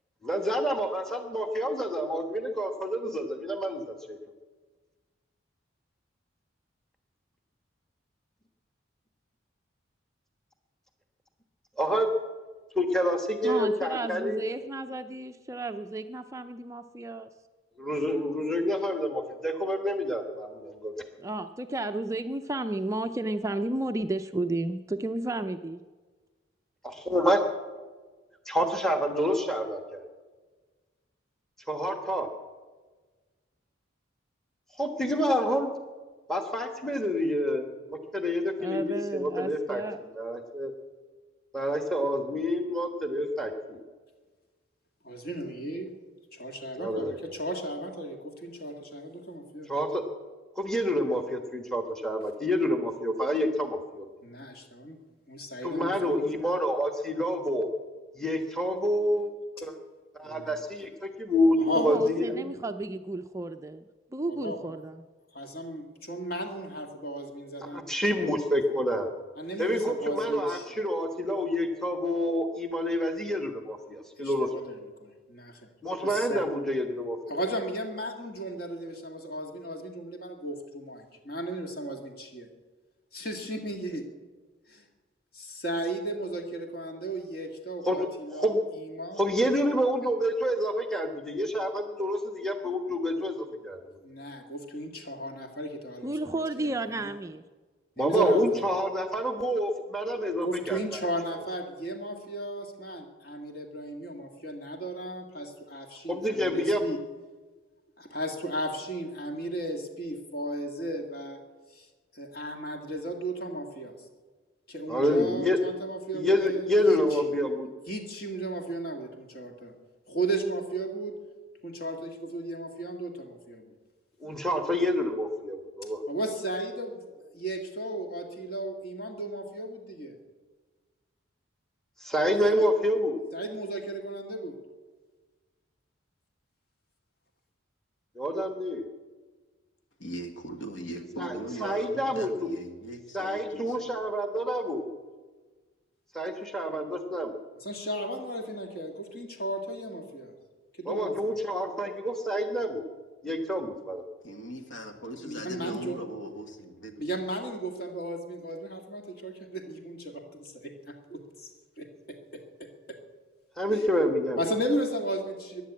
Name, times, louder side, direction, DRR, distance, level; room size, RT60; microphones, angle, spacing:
voice 1, 0.2-4.2 11.8-12.1 12.8-14.4 17.8-20.9 26.8-27.4 28.5-30.0 31.7-32.3 34.8-35.7 36.3-39.8 40.1-40.7 41.5-43.8 46.8-47.1 49.7-50.0 50.6-54.1 55.6-57.7 58.2-59.3 59.6-59.8 60.2-62.3 67.6-69.1 69.6-74.5 75.8-77.4 87.8-88.0 88.3-88.6 89.2-93.8 98.0-101.0 106.1-106.8 114.9-115.6 116.1-117.7 124.2-126.0 132.0-133.2 138.2-138.8 141.2-141.3 141.6-142.3 143.1-144.9 146.1-147.4 150.8-152.9 153.2-154.0 163.6-164.4, equal, ahead, 5 dB, 1.2 m, -28 dB
voice 2, 13.4-17.3 21.2-25.8 38.6-40.1 61.7-63.8 64.1-65.0 96.0-97.4, right 2 dB, 15° right, 7 dB, 0.4 m, -33 dB
voice 3, 45.0-45.9 46.3-49.7 54.2-55.0 55.3-56.2 60.2-60.6 61.6-62.6 64.3-64.8 65.3-67.9 68.1-68.5 69.4-70.6 74.2-75.7 76.0-76.4 77.3-82.5 83.1-84.1 84.7-84.8 85.3-89.3 94.0-97.1 98.0-98.7 100.4-107.0 108.0-111.4 111.7-111.9 112.1-114.0 114.7-117.3 117.9-119.7 120.1-121.1 121.6-123.8 125.8-127.0 127.3-130.2 133.3-134.6 147.6-150.3 150.7-151.4 155.2-156.0 157.0-161.5 161.8-163.0 163.7-163.9 164.4-165.6, right 1 dB, 50° left, 4 dB, 1.9 m, -35 dB
voice 4, 140.0-143.9 154.2-157.1, right 1 dB, 70° left, 6 dB, 1.6 m, -39 dB
15.0 x 10.5 x 8.5 m, 1.4 s
head